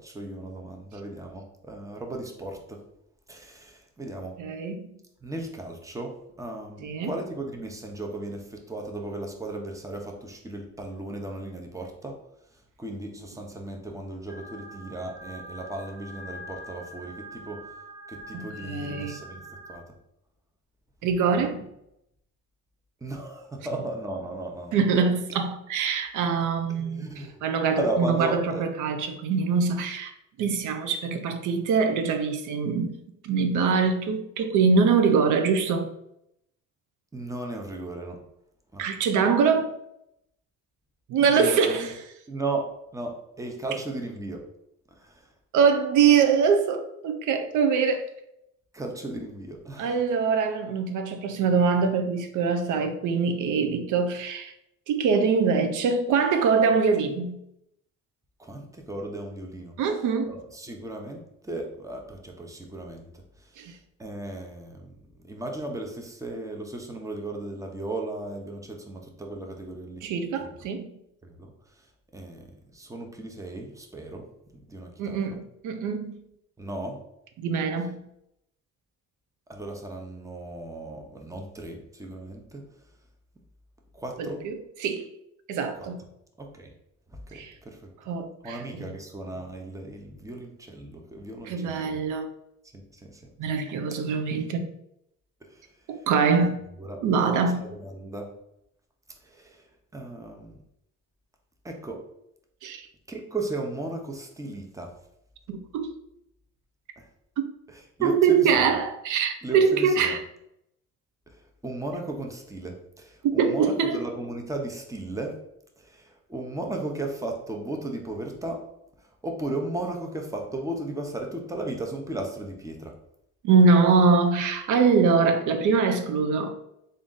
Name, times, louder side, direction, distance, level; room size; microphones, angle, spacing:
voice 1, 0.0-2.8 3.3-4.4 5.2-12.2 12.5-17.7 18.1-19.8 23.0-24.8 26.8-27.4 27.8-28.7 37.1-38.2 38.7-38.8 41.2-41.9 42.3-44.5 44.9-45.3 48.7-50.0 58.4-59.8 60.3-63.1 63.4-63.6 64.0-64.9 65.2-70.0 70.4-70.6 71.2-71.5 72.1-74.3 74.7-75.4 76.6-77.0 79.5-82.6 83.9-84.5 85.8-85.9 86.4-86.7 87.1-87.9 88.4-92.0 92.7-93.5 95.4-95.7 96.4-96.5 96.8-97.0 97.3-98.3 99.2-99.6 99.9-100.6 101.6-102.0 103.1-104.9 107.0-107.1 107.7-108.7 109.4-110.2 111.3-115.4 115.8-118.6 119.0-123.0, right 2 dB, 10° right, 0.7 m, -36 dB
voice 2, 4.4-4.9 6.8-7.1 18.3-19.1 21.0-21.7 24.7-27.1 27.4-30.1 30.4-33.0 33.2-35.9 38.8-39.7 41.1-42.0 45.5-48.0 49.8-54.5 54.9-57.4 59.8-60.3 63.6-63.7 70.0-70.9 75.0-76.2 77.4-78.0 84.2-84.6 84.8-85.1 85.5-86.0 87.3-87.5 88.1-88.9 91.5-92.3 93.4-94.7 95.9-96.6 97.0-97.6 102.6-102.9 105.5-105.9 107.4-107.5 108.0-110.2 113.2-114.0 123.4-126.5, right 5 dB, 80° right, 0.5 m, -23 dB
sound 1, 14.3-19.8, equal, 35° left, 0.7 m, -44 dB
3.4 x 2.6 x 3.8 m
cardioid pair, 90°, 30 cm